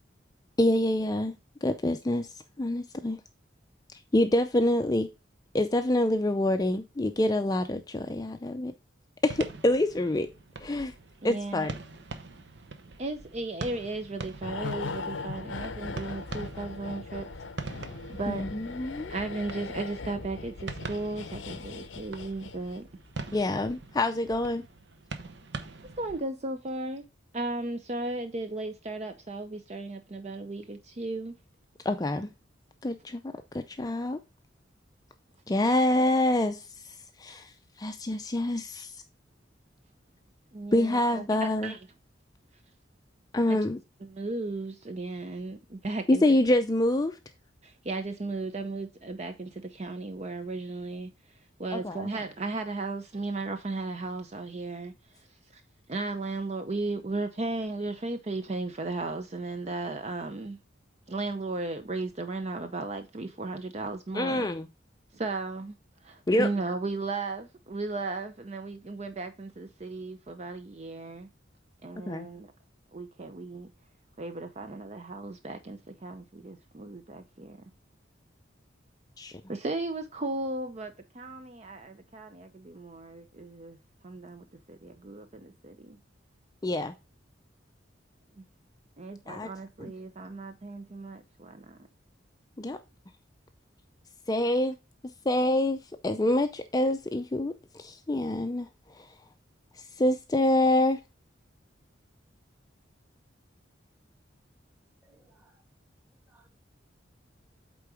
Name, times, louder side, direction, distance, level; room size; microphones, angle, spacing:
voice 1, 0.6-1.3 1.6-2.3 2.6-3.2 4.1-5.1 5.5-8.7 9.2-10.3 10.6-10.9 11.2-11.7 18.3-19.1 23.3-24.6 31.8-32.3 32.8-33.2 33.5-34.2 35.5-37.5 37.8-39.0 40.7-41.7 43.3-43.8 46.1-47.2 51.7-52.1 64.1-64.7 66.3-66.5 72.1-72.3 79.2-79.3 86.6-86.9 89.3-89.5 89.8-89.9 92.6-92.8 94.3-94.8 95.3-95.8 96.0-98.7 98.9-99.1 100.0-101.0, left 1 dB, 20° left, 0.4 m, -26 dB
sound 1, 9.3-26.2, right 3 dB, 65° right, 0.9 m, -43 dB
voice 2, 11.2-11.7 13.0-17.3 18.1-18.4 19.1-22.9 26.0-27.0 27.3-31.3 40.5-41.0 41.4-41.8 43.5-43.6 44.0-46.2 47.6-51.1 51.6-55.3 55.5-55.6 55.9-60.6 61.1-64.5 65.1-65.7 66.0-71.3 71.8-72.5 72.9-73.7 74.2-77.6 79.5-83.8 84.0-86.0 88.4-88.5 89.0-91.8, right 2 dB, 35° right, 0.6 m, -35 dB
sound 2, 14.4-23.0 23.2-23.4, left 4 dB, 80° left, 0.6 m, -39 dB
voice 3, 105.0-105.6 106.3-106.5, right 2 dB, 10° right, 1.7 m, -64 dB
8.4 x 3.8 x 4.8 m
head